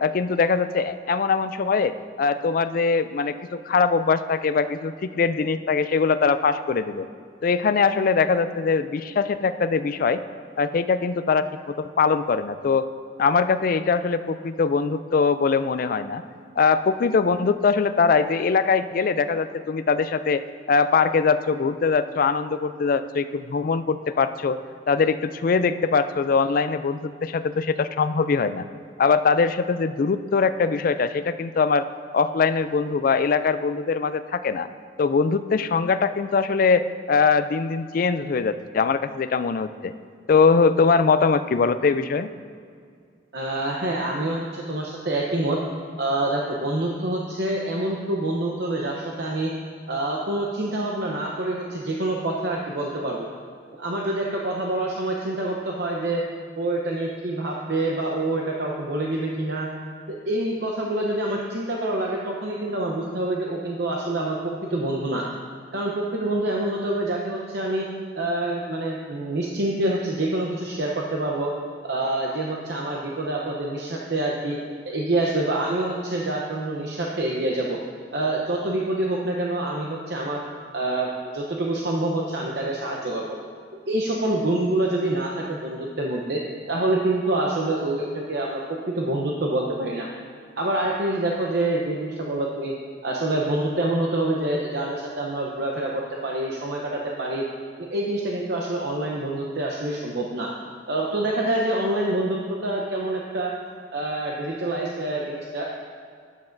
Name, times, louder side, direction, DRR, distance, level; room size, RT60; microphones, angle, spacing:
voice 1, 0.0-7.1 7.4-10.2 10.6-12.9 13.2-16.2 16.6-24.6 24.9-28.6 29.0-31.9 32.1-34.7 35.0-39.9 40.3-42.3, left 5 dB, 50° left, 12 dB, 0.3 m, -22 dB
voice 2, 43.3-45.6 46.0-49.5 49.9-53.3 53.7-56.2 56.6-59.7 60.1-65.3 65.7-67.9 68.2-71.5 71.8-74.6 74.8-77.8 78.1-80.4 80.7-83.4 83.9-86.4 86.7-90.1 90.6-92.7 93.0-97.5 97.8-100.5 100.9-103.5 103.9-105.7, right 1 dB, 60° right, -2 dB, 0.8 m, -26 dB
12.5 x 9.7 x 2.6 m, 2.1 s
head